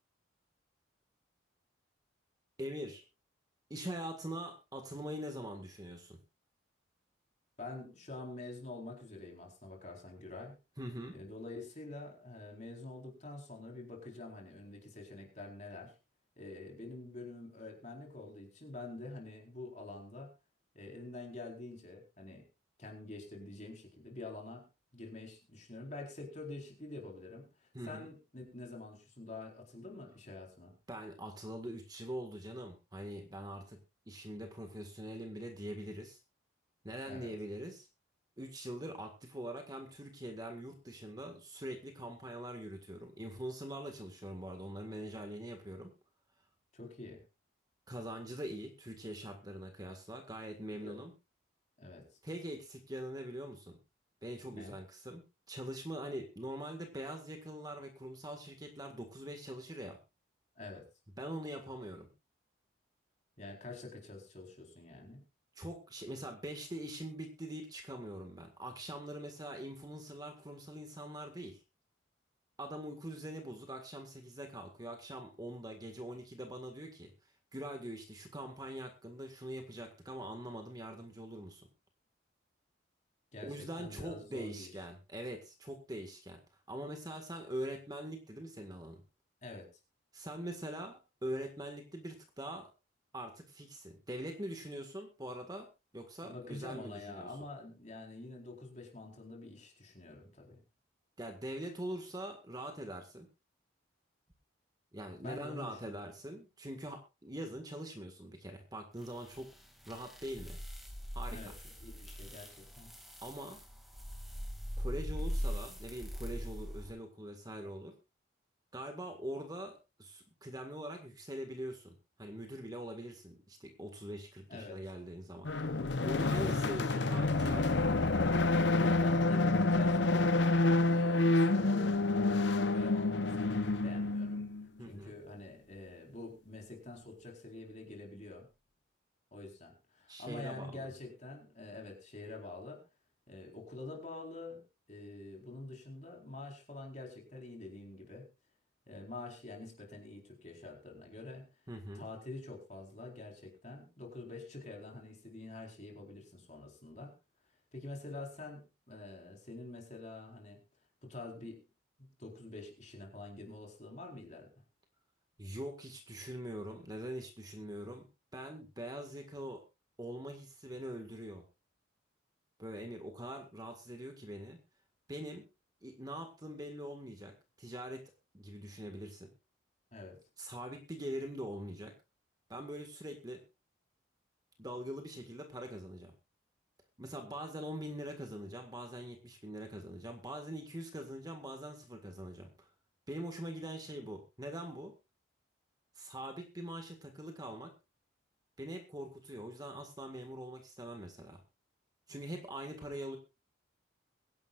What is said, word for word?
Emir, iş hayatına atılmayı ne zaman düşünüyorsun? Ben şu an mezun olmak üzereyim aslına bakarsan Güray. Hı hı. E, Dolayısıyla e, mezun olduktan sonra bir bakacağım hani önündeki seçenekler neler. E, Benim bölümüm öğretmenlik olduğu için ben de hani bu alanda e, elimden geldiğince hani kendimi geliştirebileceğim şekilde bir alana girmeyi düşünüyorum. Belki sektör değişikliği de yapabilirim. Hı hı. Sen ne, ne zaman düşünüyorsun? Daha atıldın mı iş hayatına? Ben atılalı üç yıl oldu canım. Hani ben artık işimde profesyonelim bile diyebiliriz. Neden Evet. diyebiliriz? Üç yıldır aktif olarak hem Türkiye'de hem yurt dışında sürekli kampanyalar yürütüyorum. Influencerlarla çalışıyorum bu arada. Onların menajerliğini yapıyorum. Çok iyi. Kazancı da iyi Türkiye şartlarına kıyasla. Gayet Evet. memnunum. Evet. Tek eksik yanı ne biliyor musun? Beni çok Ne? üzen kısım. Çalışma hani normalde beyaz yakalılar ve kurumsal şirketler dokuz beş çalışır ya. Evet. Ben onu yapamıyorum. Yani kaç dakika çalış- çalışıyorsun yani? Çok şey, mesela beşte işim bitti deyip çıkamıyorum ben. Akşamları mesela influencerlar kurumsal insanlar değil. Adam uyku düzeni bozuk. Akşam sekizde kalkıyor. Akşam onda, gece on ikide bana diyor ki Güray diyor işte şu kampanya hakkında şunu yapacaktık ama anlamadım, yardımcı olur musun? O yüzden Gerçekten çok biraz zor bir değişken. iş. Evet, çok değişken. Ama mesela sen öğretmenlikti değil mi senin alanın? Evet. Sen mesela öğretmenlikte bir tık daha artık fiksin. Devlet mi düşünüyorsun bu arada yoksa özel Bakacağım mi ona ya düşünüyorsun? ama yani yine dokuz beş mantığında bir iş düşünüyorum tabii. Ya devlet olursa rahat edersin. Yani Ben de neden onu rahat düşünüyorum. edersin? Çünkü ha- yazın çalışmıyorsun bir kere. Baktığın zaman çok rahat değil mi? Harika. Evet, çok iyi bir şey gerçekten. Ama kolej olursa da ne bileyim kolej olur, özel okul vesaire olur. Galiba orada s- kıdemli olarak yükselebiliyorsun. Hani müdür bile olabilirsin işte otuz beş kırk yaşına Evet. geldiğin zaman. O yüzden senin için gayet iyi. Ya ben de gerçekten e, son bulunduğum bölüm konusunu pek beğenmiyorum. Hı hı. Çünkü hani e, bu meslekten soğutacak seviyeye bile gelebiliyor. O yüzden. Ama Şehre yani bağlı. gerçekten e, evet şehre bağlı. E, okula da bağlı. E, bunun dışında maaş falan gerçekten iyi dediğim gibi. E, maaş yani nispeten iyi Türkiye şartlarına göre. Hı hı. Tatili çok fazla gerçekten. dokuz beş çık evden hani istediğin her şeyi yapabilirsin sonrasında. Peki mesela sen e, senin mesela hani bu tarz bir dokuz beş işine falan girme olasılığın var mı ileride? Yok, hiç düşünmüyorum. Neden hiç düşünmüyorum? Ben beyaz yakalı olma hissi beni öldürüyor. Böyle Emir o kadar rahatsız ediyor ki beni. Benim i- ne yaptığım belli olmayacak. Ticaret gibi düşünebilirsin. Evet. Sabit bir gelirim de olmayacak. Ben böyle sürekli dalgalı bir şekilde para kazanacağım. Mesela bazen on bin lira kazanacağım, bazen yetmiş bin lira kazanacağım, bazen iki yüz kazanacağım, bazen sıfır kazanacağım. Benim hoşuma giden şey bu. Neden bu? Sabit bir maaşa takılı kalmak beni hep korkutuyor. O yüzden asla memur olmak istemem mesela. Çünkü hep aynı parayı alıp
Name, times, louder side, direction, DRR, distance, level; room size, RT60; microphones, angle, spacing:
voice 1, 2.6-3.0 3.7-6.2 10.8-11.2 27.7-28.1 30.9-33.8 34.1-36.2 36.8-37.9 38.4-45.9 47.9-51.1 52.2-53.8 54.2-60.0 61.2-62.1 65.6-71.6 72.6-77.1 77.5-81.7 83.4-86.4 86.7-89.0 90.1-92.7 93.1-95.7 95.9-97.3 101.2-103.3 104.9-109.5 109.9-110.6 111.1-111.6 113.2-113.6 114.8-117.9 118.7-127.8 134.8-135.2 140.1-140.9 151.7-152.1 165.4-168.1 168.3-169.6 170.0-171.4 172.6-174.6 175.1-175.4 175.8-177.3 177.6-178.0 178.3-179.3 180.4-181.9 182.5-183.4 184.6-186.1 187.0-192.7 193.1-194.9 196.0-197.7 198.6-201.4 202.1-203.2, right 1 dB, 20° right, 5 dB, 1.8 m, -43 dB
voice 2, 7.6-10.6 11.1-15.9 16.4-20.3 20.7-22.4 22.8-24.6 24.9-30.7 37.1-37.3 46.7-47.2 50.8-51.0 51.8-52.0 54.5-54.8 60.6-60.8 63.4-65.2 83.3-84.7 89.4-89.7 96.2-100.6 105.2-106.0 111.3-111.5 111.8-112.9 124.5-124.8 126.2-126.6 128.8-134.4 134.9-138.5 139.3-142.8 143.3-144.6 144.9-148.3 148.9-151.5 151.9-157.1 157.7-160.6 161.0-161.6 162.0-164.5 179.9-180.2, left 2 dB, 35° left, 1 dB, 4.3 m, -47 dB
sound 1, 109.0-116.9, equal, ahead, 2.4 m, -41 dB
sound 2, 125.5-134.7, left 2 dB, 65° left, 0.8 m, -28 dB
23.0 x 10.5 x 2.5 m, 0.28 s
head